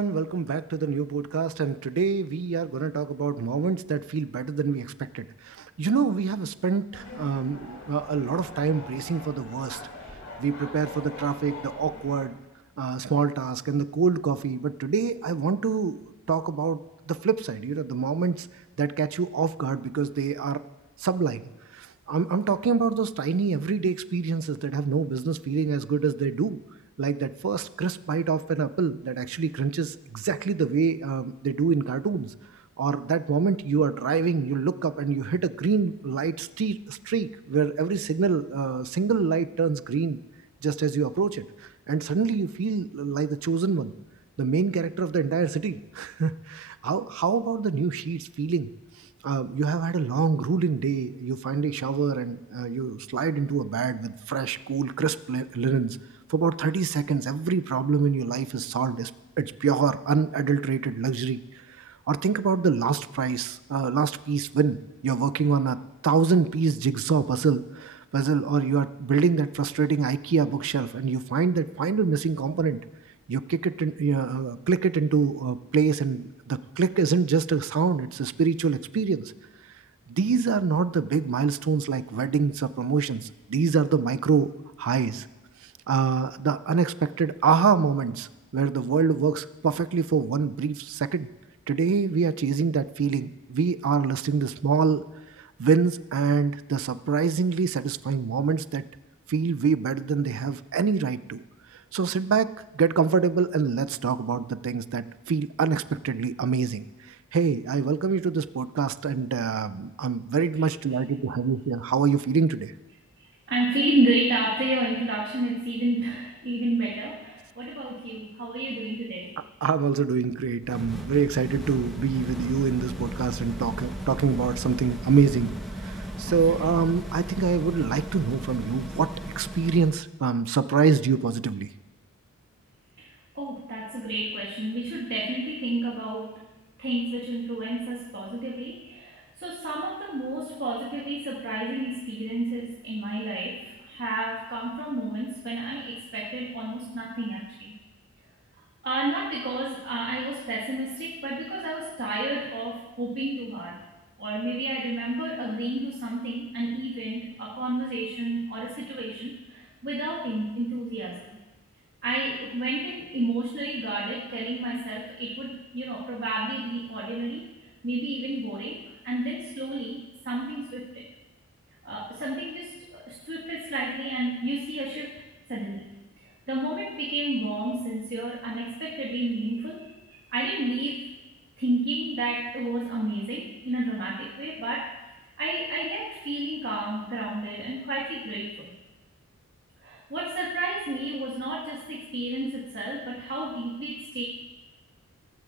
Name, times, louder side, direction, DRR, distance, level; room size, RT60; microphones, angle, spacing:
voice 1, 0.0-9.8 10.4-12.4 12.8-16.0 16.3-16.8 17.1-18.5 18.8-20.6 21.0-21.4 21.8-26.6 27.0-32.3 32.8-40.2 40.6-41.4 41.9-43.9 44.4-48.7 49.2-56.0 56.3-59.1 59.4-61.4 62.1-64.8 65.0-65.8 66.0-72.8 73.3-79.2 80.1-84.5 84.8-85.3 85.9-91.3 91.7-95.0 95.6-98.8 99.3-101.4 101.9-102.5 102.7-106.8 107.3-112.7 119.6-125.5 125.8-129.1 129.4-131.7, right 5 dB, 65° right, 15 dB, 0.4 m, -25 dB
sound 1, 6.9-12.2, left 2 dB, 70° left, 2.9 m, -42 dB
voice 2, 113.2-119.3 126.2-126.6 133.0-136.4 136.8-147.7 148.8-153.8 154.2-161.3 162.0-171.0 171.8-175.2 175.5-175.9 176.2-181.1 181.6-184.9 185.4-188.7 189.8-194.2, right 2 dB, 45° right, -3 dB, 1.6 m, -31 dB
sound 2, 120.6-130.0, equal, ahead, 1.0 m, -36 dB
18.0 x 14.5 x 2.5 m, 1.1 s
head